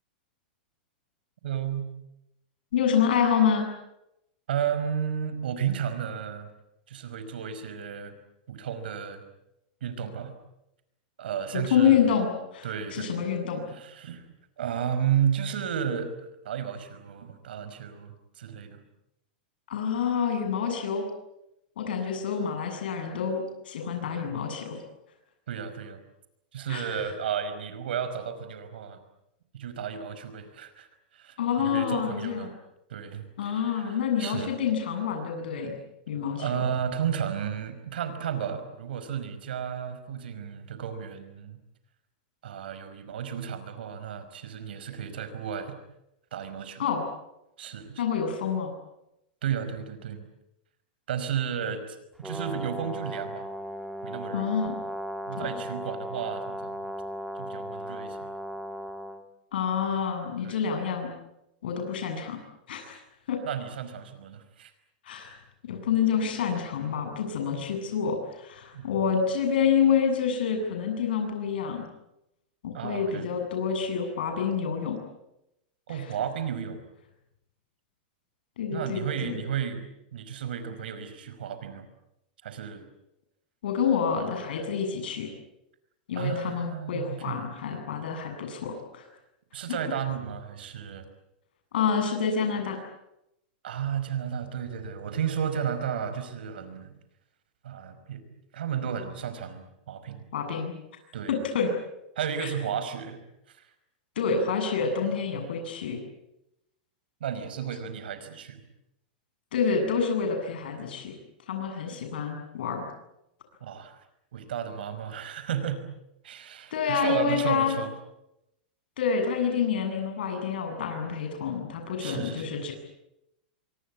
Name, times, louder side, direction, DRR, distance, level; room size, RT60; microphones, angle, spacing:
voice 1, 1.4-1.9 4.5-6.5 6.9-8.2 8.5-9.2 9.8-10.3 11.2-12.1 12.6-13.2 13.7-14.3 14.6-16.1 16.5-18.8 25.5-26.0 26.5-29.0 29.5-32.5 32.9-34.5 36.1-41.6 42.4-45.7 46.3-46.8 47.6-48.0 49.4-50.2 51.1-52.0 52.2-53.5 54.0-54.5 55.3-56.9 57.4-58.3 60.4-60.6 63.4-64.7 68.7-69.0 72.7-73.3 75.9-76.8 78.7-79.8 80.1-81.9 82.4-82.9 86.2-87.4 89.5-91.1 93.6-96.9 97.6-98.2 98.5-100.3 101.1-101.4 102.2-103.2 103.5-103.7 107.2-108.6 113.6-114.0 114.3-115.8 116.2-117.9 122.0-122.6, right 8 dB, 85° right, 11 dB, 5.2 m, -33 dB
voice 2, 2.7-3.7 11.7-13.6 19.7-21.0 21.8-24.8 26.7-27.1 31.4-32.5 33.4-35.7 36.1-36.7 46.8-47.0 48.0-48.7 54.3-54.8 55.4-55.5 59.5-61.1 61.6-62.4 62.7-63.0 63.3-63.4 65.0-65.3 65.6-71.9 72.6-75.0 75.9-76.1 78.6-79.4 83.6-85.3 86.1-89.1 91.7-92.8 100.3-100.7 101.3-101.7 102.4-102.5 104.2-106.0 109.5-111.1 111.5-112.9 116.7-117.8 119.0-122.7, left 7 dB, 80° left, 5 dB, 7.9 m, -27 dB
Brass instrument, 52.2-59.2, equal, ahead, 2.1 m, -36 dB
25.5 x 24.0 x 8.5 m, 0.86 s
supercardioid pair, 150°, 5 cm